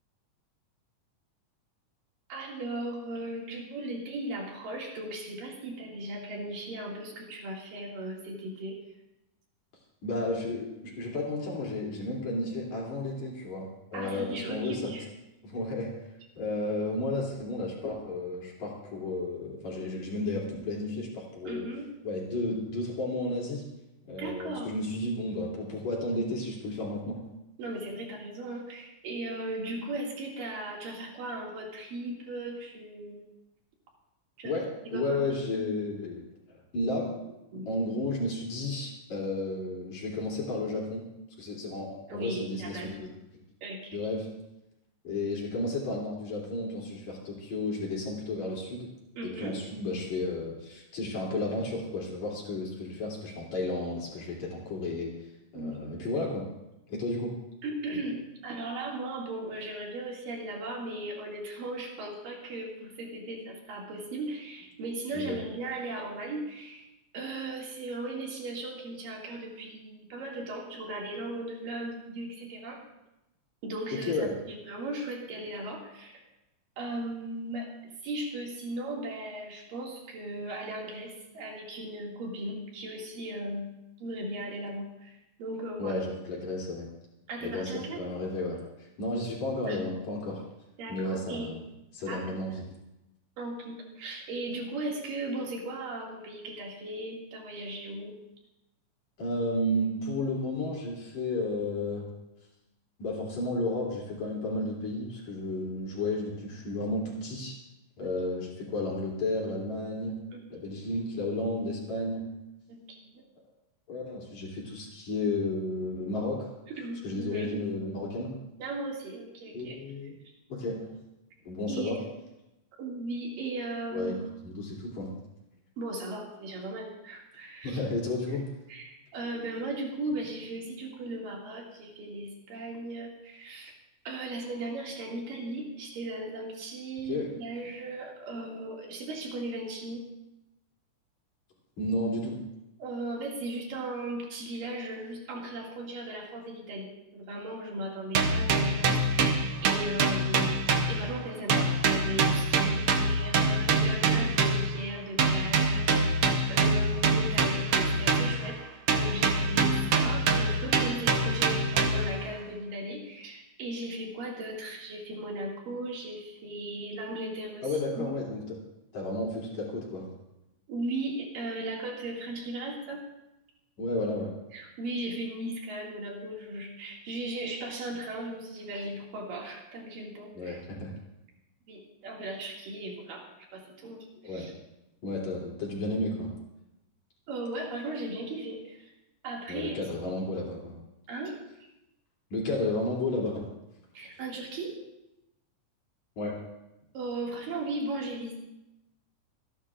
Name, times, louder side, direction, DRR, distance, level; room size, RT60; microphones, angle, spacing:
voice 1, 2.3-8.8 13.9-15.1 21.4-21.9 24.2-24.7 27.6-33.3 34.4-34.5 34.9-35.7 37.5-37.7 42.1-43.0 43.6-44.0 49.2-49.6 55.5-56.0 57.6-66.9 67.1-72.8 73.6-76.2 76.8-77.7 78.0-83.7 84.0-86.0 87.3-88.0 89.7-89.8 90.8-91.6 92.1-92.4 93.4-98.2 108.0-108.1 110.3-110.7 112.7-113.2 116.7-117.6 118.6-119.8 121.7-122.1 122.8-124.2 125.8-127.8 128.3-128.4 128.7-133.7 134.1-140.0 142.8-156.2 156.5-168.1 170.7-173.0 174.5-180.6 181.7-183.3 183.5-184.5 187.3-188.9 189.2-189.8 190.0-190.2 191.1-191.7 193.9-194.8 196.9-198.4, right 1 dB, 85° right, -2 dB, 4.0 m, -37 dB
voice 2, 10.0-14.9 15.4-15.9 16.4-21.7 22.0-23.6 24.1-27.2 34.4-37.1 37.7-41.1 41.4-43.1 43.9-44.3 45.0-48.9 49.2-55.1 55.5-56.5 56.9-57.3 65.3-65.4 73.9-74.3 85.8-86.9 87.4-88.6 89.0-90.4 90.9-91.6 91.9-92.7 99.2-102.1 103.0-107.5 108.0-110.2 110.5-112.2 113.9-116.5 117.0-118.3 119.5-120.1 120.5-120.8 121.4-122.0 123.9-124.2 124.4-125.2 127.6-128.4 137.1-137.3 141.8-142.4 167.6-168.4 168.9-170.1 173.8-174.3 180.3-180.9 184.2-184.5 185.0-186.3 189.5-190.8 192.3-193.4 196.2-196.4, left 2 dB, 60° left, -3 dB, 4.3 m, -32 dB
sound 1, 148.1-151.2 151.5-154.8 155.2-158.5 158.9-162.2, right 3 dB, 70° right, 1.4 m, -25 dB
26.5 x 11.0 x 2.5 m, 0.92 s
omnidirectional pair, 3.8 m